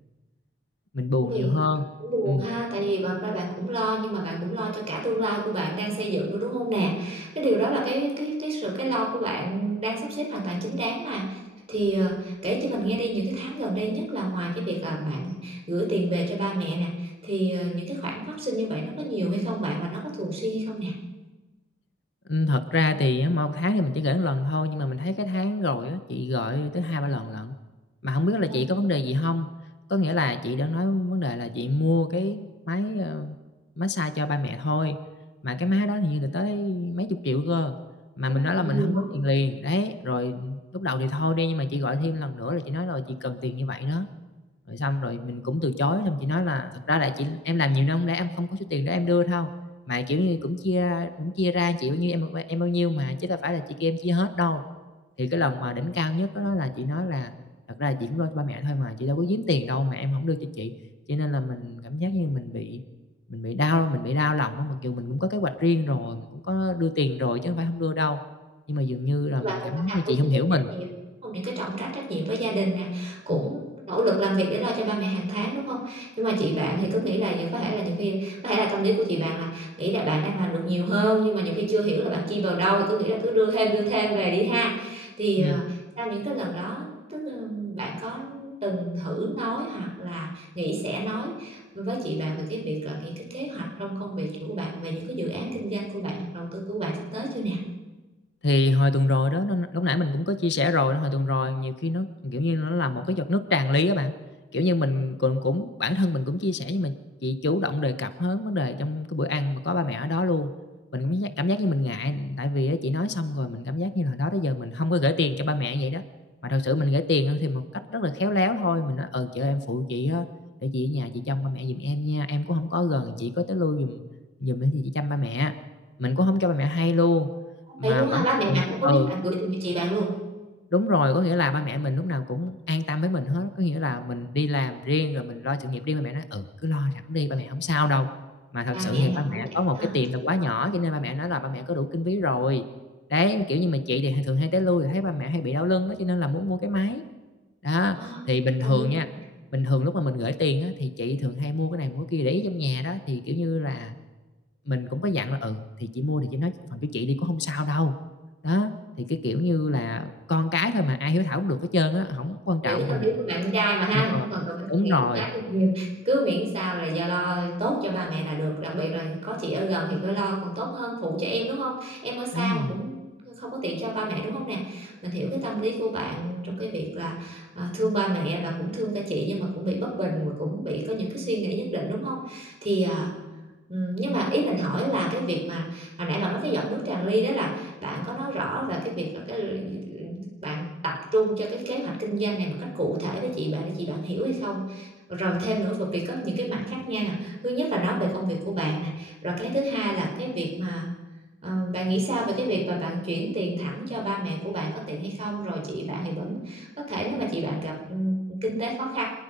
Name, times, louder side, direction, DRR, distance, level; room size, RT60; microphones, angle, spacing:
voice 1, 0.9-1.8 2.3-2.4 22.3-27.6 28.0-29.5 29.9-33.4 33.8-35.0 35.4-37.8 38.2-44.1 44.7-49.5 49.9-54.6 55.2-57.3 57.7-60.7 61.1-62.8 63.3-68.2 68.7-70.7 73.3-73.5 85.4-85.6 98.4-104.1 104.5-106.9 107.2-110.5 110.9-116.0 116.4-120.3 120.6-124.0 124.4-125.5 126.0-127.3 127.8-129.1 130.7-138.1 138.5-142.6 143.1-147.0 147.6-148.0 148.3-149.1 149.5-153.9 154.7-157.9 158.4-158.7 159.0-163.1 163.9-164.3 164.7-165.2 172.3-172.8, left 2 dB, 60° left, 10 dB, 1.1 m, -25 dB
voice 2, 2.0-11.4 11.7-20.9 28.5-28.6 38.3-39.1 69.4-69.6 69.9-70.3 70.7-70.9 71.2-73.6 73.9-85.6 86.0-97.6 127.8-130.1 138.7-139.4 139.7-139.9 148.0-148.2 148.6-148.9 162.6-172.9 173.2-183.1 183.7-200.9 201.4-209.0, right 1 dB, 30° right, 0 dB, 5.0 m, -28 dB
25.5 x 20.5 x 5.4 m, 1.2 s
head